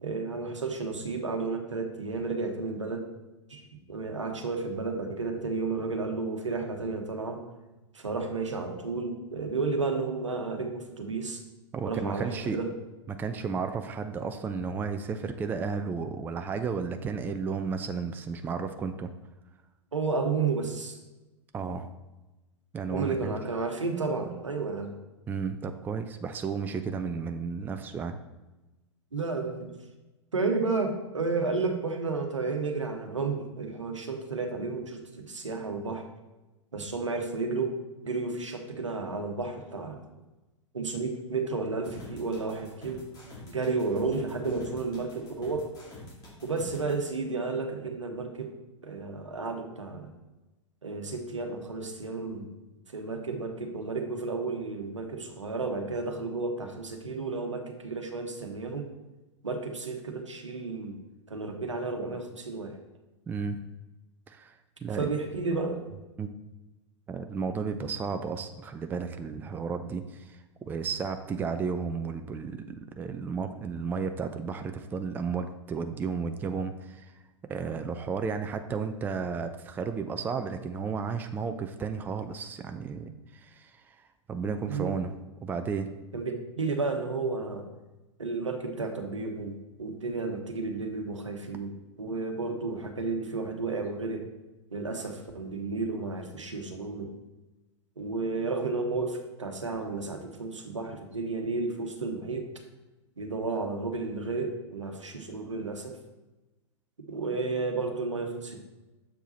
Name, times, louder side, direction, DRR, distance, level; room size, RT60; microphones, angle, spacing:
voice 1, 0.0-3.1 3.5-7.4 7.9-11.4 11.8-12.7 19.9-21.0 22.9-24.9 29.1-29.7 30.3-36.0 36.7-37.7 38.0-40.0 40.7-43.0 43.5-45.7 46.4-48.5 48.8-50.1 50.8-52.5 52.9-58.9 59.4-61.0 61.3-62.7 65.0-65.8 84.6-85.0 86.1-87.6 88.2-91.7 92.0-94.2 94.7-97.1 98.0-102.5 103.2-106.0 107.1-108.6, right 3 dB, 80° right, 4 dB, 1.0 m, -32 dB
voice 2, 11.7-12.6 13.1-19.1 21.5-21.9 22.7-23.4 25.3-28.1 63.3-63.6 64.3-64.5 64.8-65.1 66.2-66.3 67.1-77.1 77.5-85.1 85.4-85.9, right 5 dB, 10° right, 8 dB, 0.4 m, -33 dB
sound 1, 41.8-46.9, left 2 dB, 25° left, 2.3 m, -46 dB
7.2 x 4.6 x 4.1 m, 1.1 s
figure-of-eight pair, 100°, 16 cm